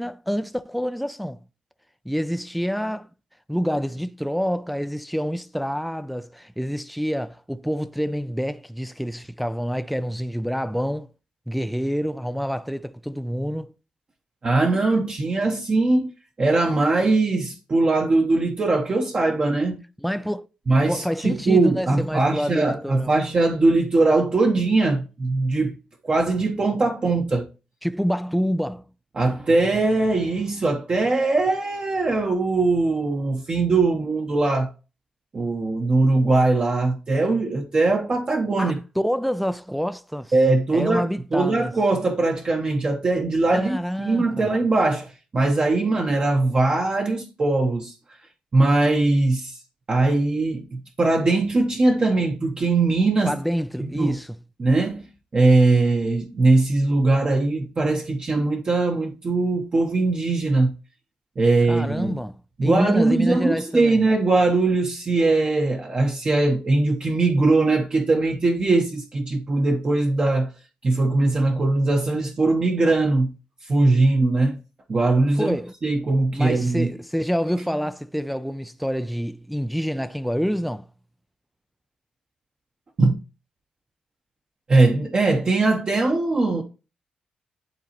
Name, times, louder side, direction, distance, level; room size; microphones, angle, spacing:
voice 1, 0.0-1.4 2.1-3.1 3.5-11.1 11.5-13.7 20.0-20.5 20.9-23.2 27.8-28.8 38.6-40.3 40.7-41.7 43.5-44.5 53.3-54.4 61.7-64.0 75.4-75.7 76.3-80.9, equal, ahead, 0.3 m, -27 dB
voice 2, 14.4-16.1 16.4-19.8 20.7-25.7 26.0-27.5 29.2-34.7 35.3-38.8 40.3-47.9 48.5-49.6 49.9-53.3 53.8-54.2 54.6-55.1 55.3-60.7 61.4-62.2 62.6-70.5 70.8-73.3 73.6-74.6 74.9-75.6 75.8-76.9 83.0-83.2 84.7-86.6, right 2 dB, 35° right, 0.8 m, -21 dB
11.0 x 4.0 x 2.9 m
cardioid pair, 115°, 3 cm